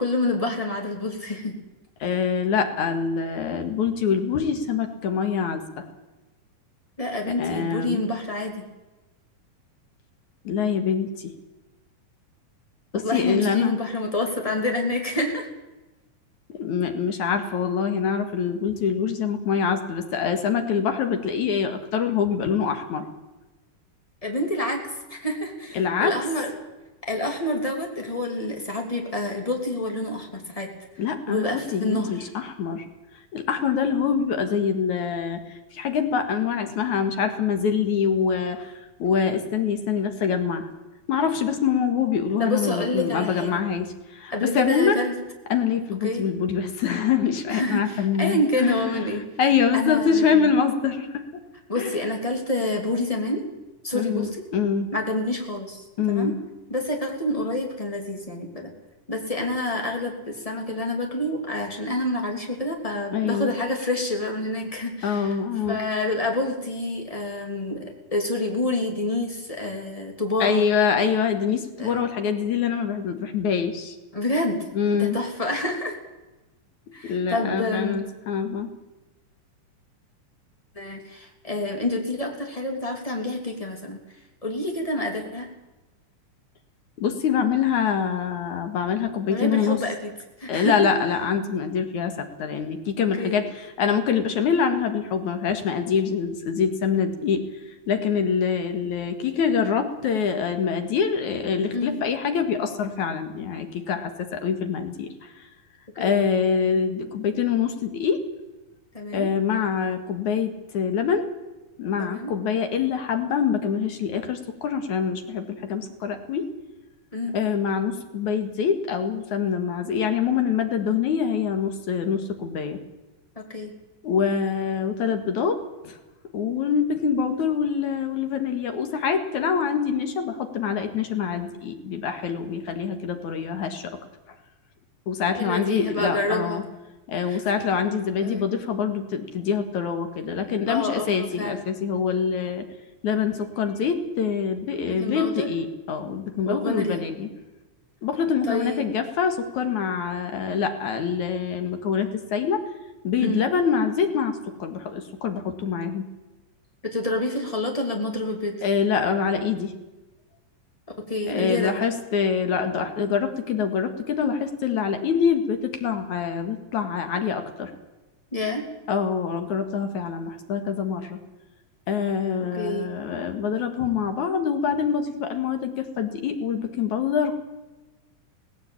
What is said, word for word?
كله من البحر ما عدا البلطي. آه لا، ال- البلطي والبوري سمك مية عذبة. لا يا بنتي، البوري آه من بحر عادي. لا يا بنتي، والله احنا بصي اللي بنشتريه من انا بحر متوسط عندنا هناك. م- مش عارفة والله. انا اعرف البلطي والبوري سمك مية عذبة، بس آه سمك البحر بتلاقيه اكتر اللي هو بيبقى لونه احمر. يا بنتي العكس. العكس. الاحمر، الاحمر دوت اللي هو ال- ساعات بيبقى البلطي هو لونه احمر ساعات، لا وبيبقى في البلطي في يا بنتي النهر. مش احمر. الاحمر ده اللي هو بيبقى زي ال في حاجات بقى انواع اسمها مش عارفه مازلي و... واستني استني بس اجمع. ما اعرفش، بس ماما وبابا لا بيقولوها، انا بص ما اقول ب- لك ما على حاجه. بجمعهاش. قبل بس كده عموما اكلت. انا ليا في البلطي اوكي. والبوري بس. مش فاهمه عارفه منين. ايا كان هو من ايه. ايوه بالظبط، مش فاهمه انا المصدر. بصي انا اكلت بوري زمان، سوري أمم، بلطي، ما أمم، عجبنيش خالص تمام. أمم. بس اكلته من قريب كان لذيذ يعني كده. بس انا اغلب السمك اللي انا باكله عشان انا من العريش وكده فباخد ايوه. الحاجه فريش بقى من هناك. اه اه. فبيبقى بولتي، آم، سوري بوري، دينيس، آه، طبارة. ايوه ايوه، دنيس والتورة والحاجات دي, دي اللي انا ما بحب- ما بحبهاش. بجد ده امم. تحفة. طب لا فعلا آم، سبحان الله. آه، انت قلتي لي اكتر حاجة بتعرفي تعمليها كيكة مثلا، قولي لي كده مقاديرها. بصي بعملها بعملها من غير كوبايتين بالحب ونص. اكيد. لا لا لا، عندي مقادير فيها ثابته، لان الكيكه من الحاجات. اوكي. انا ممكن البشاميل اعملها بالحب ما فيهاش مقادير، زيت سمنه دقيق. لكن ال- الكيكه جربت المقادير، الاختلاف في مم. اي حاجه بيأثر فعلا، يعني الكيكه حساسه قوي في المقادير. اوكي. آه، كوبايتين ونص دقيق، آه، تمام. مع كوباية لبن، مع تمام. كوباية إلا حبة ما بكملهاش للآخر سكر عشان أنا مش بحب الحاجة مسكرة قوي. مم. آه، مع نص كوباية زيت أو سمنة مع زيت، يعني عموما المادة الدهنية هي نص نص كوباية. اوكي. و... وثلاث بيضات، والبيكنج باودر وال... والفانيليا. وساعات لو عندي النشا بحط معلقة نشا مع الدقيق، بيبقى حلو، بيخليها كده طرية هشة أكتر. وساعات لو حلوة دي، عندي هبقى لا اجربها. اه آه، وساعات لو عندي زبادي اوكي. بضيفها برضو، بت- بتديها الطراوة كده. لكن ده مش اه اه اه أساسي، فعلا. الأساسي هو ال- لبن سكر زيت، آه، ب- بيكنج بيض باودر دقيق، اه البيكنج باودر وفانيليا. والفانيليا. بخلط المكونات طيب. الجافة، سكر مع آه، لا ال- المكونات السايلة، بيض مم. لبن مع الزيت مع السكر، بحط السكر بحطه معاهم. بتضربيه في الخلاط ولا بمضرب البيض؟ آه لا، أنا على ايدي. اوكي قولي آه، لي ده. لاحظت، آه، لا ده جربت كده وجربت كده، لاحظت اللي على ايدي بتطلع آه، بتطلع عالية اكتر. يا. اه جربتها فعلا، لاحظتها كذا مرة. اوكي. أه بضربهم مع بعض، وبعدين بضيف بقى المواد الجافة، الدقيق والبيكنج باودر.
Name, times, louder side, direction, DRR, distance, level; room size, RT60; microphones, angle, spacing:
voice 1, 0.0-1.5 7.0-8.5 13.0-15.5 24.2-26.5 27.1-30.7 31.3-32.3 42.4-43.6 44.3-45.2 46.0-46.3 47.5-49.2 49.7-50.5 51.7-53.4 53.8-54.4 54.9-56.4 56.7-58.7 59.1-65.4 65.7-70.6 71.8-71.9 74.1-74.6 74.9-76.0 76.9-78.0 80.7-84.0 84.4-85.5 89.3-90.1 90.4-90.9 93.2-93.4 101.7-101.9 105.9-106.2 108.9-109.3 112.0-112.3 117.1-117.4 123.4-123.7 135.2-136.6 137.2-137.4 138.2-138.4 140.7-141.7 144.8-145.5 146.4-147.0 148.4-148.9 153.2-153.4 156.8-158.5 161.0-161.8 168.3-168.7 172.4-172.9, left 2 dB, 10° left, 2 dB, 2.7 m, -28 dB
voice 2, 2.0-5.6 7.4-8.0 10.4-11.3 12.9-13.7 16.5-23.0 25.7-26.1 31.0-32.8 33.3-35.4 35.7-40.7 41.1-45.0 45.5-49.1 49.4-51.1 51.8-52.0 53.9-54.9 56.0-56.4 63.1-63.5 65.0-65.8 70.4-74.0 74.7-75.2 77.0-78.7 87.0-89.8 90.5-97.4 97.9-105.3 106.0-108.2 109.1-111.2 111.8-116.4 117.3-122.8 124.0-125.6 125.8-126.0 126.3-133.8 135.1-136.6 137.1-142.6 143.0-147.3 148.0-152.6 153.0-154.3 154.6-156.0 158.6-159.7 161.3-167.7 168.9-171.2 171.9-177.3, left 7 dB, 65° left, 7 dB, 2.9 m, -25 dB
18.0 x 16.5 x 8.6 m, 1.1 s
omnidirectional pair, 3.9 m